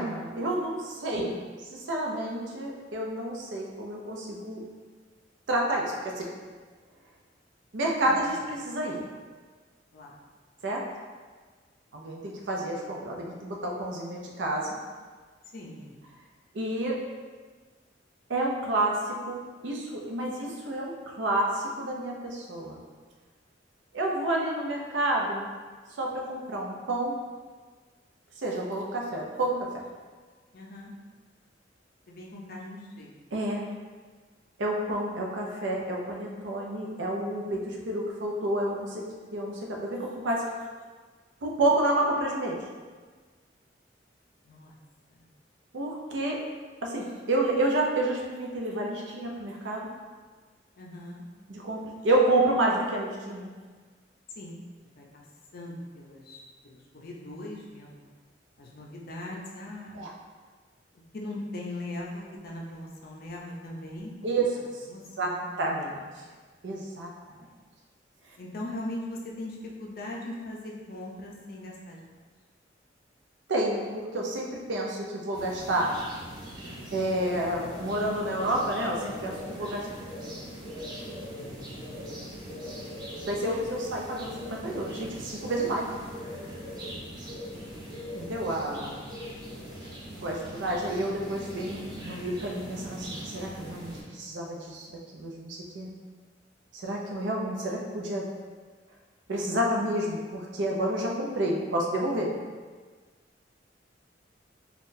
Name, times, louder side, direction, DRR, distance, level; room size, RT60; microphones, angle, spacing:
voice 1, 0.0-1.3 1.7-4.6 5.5-6.3 7.7-8.4 8.6-9.0 10.6-10.8 11.9-14.7 16.5-17.0 18.3-22.8 23.9-25.5 26.0-27.1 28.4-29.7 33.3-33.6 34.6-39.0 39.3-40.4 41.4-42.6 45.7-46.4 46.8-49.9 51.5-53.5 59.9-60.1 64.2-64.5 65.2-65.3 65.6-66.0 66.6-67.4 73.5-75.9 76.9-79.9 83.2-85.9 88.1-89.0 90.2-94.9 95.1-95.9 96.7-98.3 99.3-102.3, right 1 dB, 75° right, -1 dB, 0.5 m, -29 dB
voice 2, 15.5-16.0 30.5-30.9 32.1-33.1 44.4-44.8 45.1-45.3 50.8-51.2 54.4-54.6 54.9-55.2 55.5-57.9 58.6-60.0 61.1-64.1 64.9-65.5 68.4-72.0, left 1 dB, 55° left, -2 dB, 0.5 m, -40 dB
sound 1, 75.3-94.0, equal, 25° right, 0.7 m, -40 dB
3.7 x 2.3 x 2.6 m, 1.5 s
head